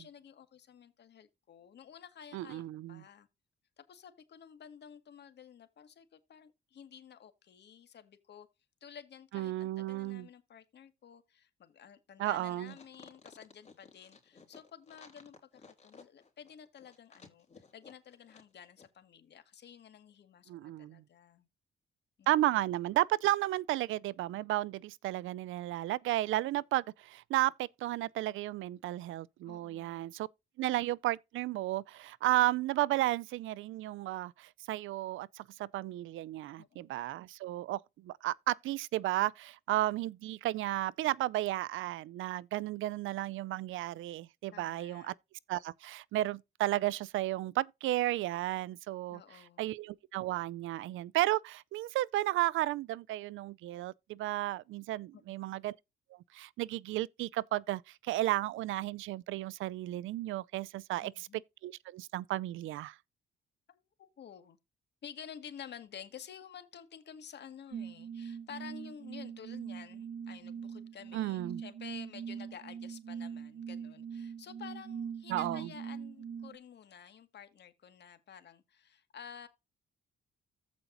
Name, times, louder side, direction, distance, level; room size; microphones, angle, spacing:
voice 1, 0.0-3.3 3.8-8.5 8.8-21.5 22.2-22.5 29.4-30.1 30.6-30.7 36.6-36.9 44.5-45.1 49.1-49.7 55.1-55.6 61.0-61.4 63.7-64.6 65.0-79.5, left 8 dB, 60° left, 1.9 m, -52 dB
voice 2, 2.3-3.0 9.3-10.3 12.2-12.7 20.5-21.0 22.3-30.3 30.6-45.1 45.5-49.2 49.6-55.7 56.3-61.3 61.6-63.0 71.1-71.6 75.3-75.7, right 15 dB, 80° right, 0.5 m, -33 dB
sound 1, 12.6-18.5 18.8-18.9, left 4 dB, 35° left, 3.5 m, -56 dB
sound 2, 67.7-76.6, right 7 dB, 60° right, 1.3 m, -42 dB
15.0 x 5.2 x 2.6 m
cardioid pair, 90°, 20 cm